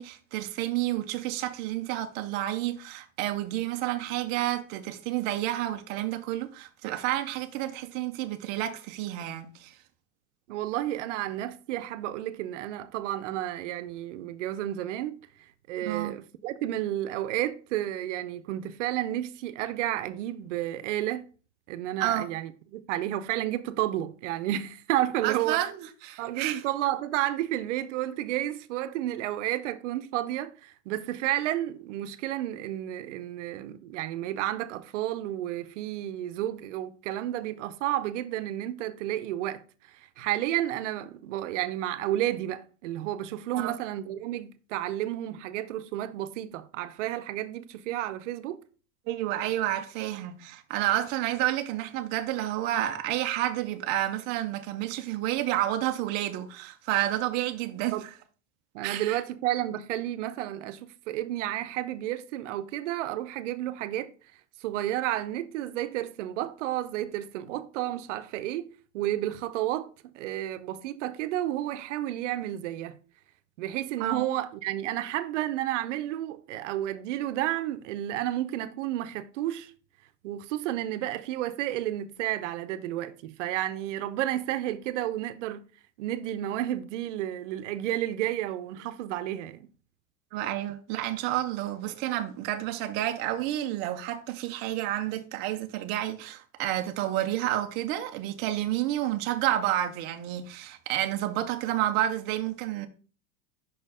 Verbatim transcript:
ترسمي وتشوفي الشكل اللي انت هتطلعيه، آه، وتجيبي مثلا حاجة ت- ترسمي زيها والكلام ده كله. بتبقى فعلا حاجة كده بتحسي ان انت بتريلاكس فيها يعني. والله انا عن نفسي حابه اقولك ان انا طبعا انا يعني متجوزه من زمان. آه، اه. في وقت من الاوقات، آه، يعني كنت فعلا نفسي ارجع اجيب آه، آلة ان انا اه. يعني أعزف عليها، وفعلا جبت طبلة يعني عارفه اللي هو اصلا. اه جبت طبلة حطيتها عندي في البيت، وقلت جايز في وقت من الاوقات اكون فاضيه. بس فعلا مشكله ان ان إن يعني ما يبقى عندك اطفال وفي زوج والكلام ده بيبقى صعب جدا ان انت تلاقي وقت. حاليا انا ب... يعني مع اولادي بقى اللي هو بشوف لهم اه. مثلا برامج تعلمهم حاجات رسومات بسيطة، عارفاها الحاجات دي بتشوفيها على فيسبوك. ايوه ايوه عارفاها. انا اصلا عايزه اقولك ان احنا بجد اللي هو اي حد بيبقى مثلا ما كملش في هوايه بيعوضها في ولاده، فده طبيعي جدا. طب انا دلوقتي فعلا بخلي مثلا اشوف ابني عا- حابب يرسم او كده، اروح اجيب له حاجات صغيرة على النت، ازاي ترسم بطة، ازاي ترسم قطة، مش عارفة ايه، وبالخطوات آه، بسيطة كده، وهو يحاول يعمل زيها. بحيث ان اه. هو يعني انا حابه ان انا اعمل له او ادي له دعم اللي انا ممكن اكون ما خدتوش. وخصوصا ان بقى في وسائل ان تساعد على ده دلوقتي، فيعني ربنا يسهل كده ونقدر ندي المواهب دي ل- للاجيال الجايه ونحافظ عليها يعني. ايوه لا ان شاء الله. بصي انا بجد بشجعك قوي لو حتى في حاجه عندك عايزه ترجعي آه، تطوريها او كده بيكلميني ونشجع بعض يعني. آه، نظبطها كده مع بعض ازاي ممكن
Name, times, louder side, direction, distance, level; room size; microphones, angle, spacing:
voice 1, 0.0-9.7 15.8-16.2 22.0-22.3 25.2-26.6 43.5-43.8 49.1-58.1 58.8-59.2 74.0-74.2 90.3-102.9, right 13 dB, 25° right, 0.5 m, -30 dB
voice 2, 10.5-15.2 15.7-21.3 21.7-25.7 26.2-39.6 39.9-48.6 57.9-58.0 58.7-64.1 64.6-68.7 68.9-73.0 73.6-79.7 80.2-85.6 86.0-89.7, right 13 dB, 65° right, 0.7 m, -31 dB
5.7 x 4.5 x 4.9 m
supercardioid pair, 165°, 40 cm